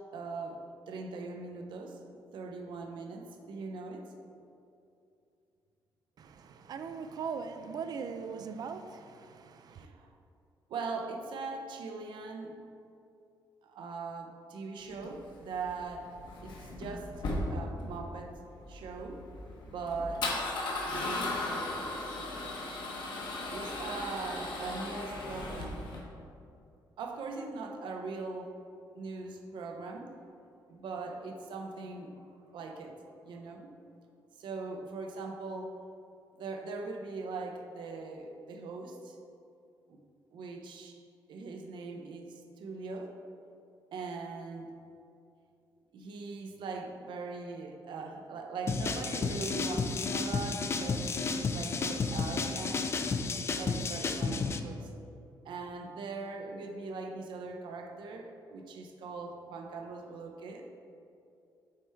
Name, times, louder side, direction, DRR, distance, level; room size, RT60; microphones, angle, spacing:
voice 1, 0.1-0.6 0.9-2.0 2.3-4.1 9.7-10.1 10.7-12.6 13.6-16.1 16.4-17.1 17.5-18.3 18.7-19.2 19.7-20.3 20.9-21.3 23.5-25.9 27.0-28.5 28.9-30.1 30.7-32.2 32.5-32.9 33.2-33.7 34.4-35.7 36.4-39.2 39.9-40.0 40.3-41.0 41.3-43.1 43.9-44.7 45.9-52.8 53.6-54.9 55.4-60.7, right 4 dB, 80° right, 3 dB, 0.7 m, -40 dB
voice 2, 6.2-9.9, right 6 dB, 55° right, 9 dB, 0.4 m, -40 dB
Male speech man speaking / Car / Engine starting, 14.9-26.0, left 2 dB, 70° left, 1.3 m, -37 dB
sound 1, 48.7-54.6, left 4 dB, 35° left, 0.4 m, -32 dB
7.7 x 3.5 x 4.4 m, 2.6 s
cardioid pair, 135°, 8 cm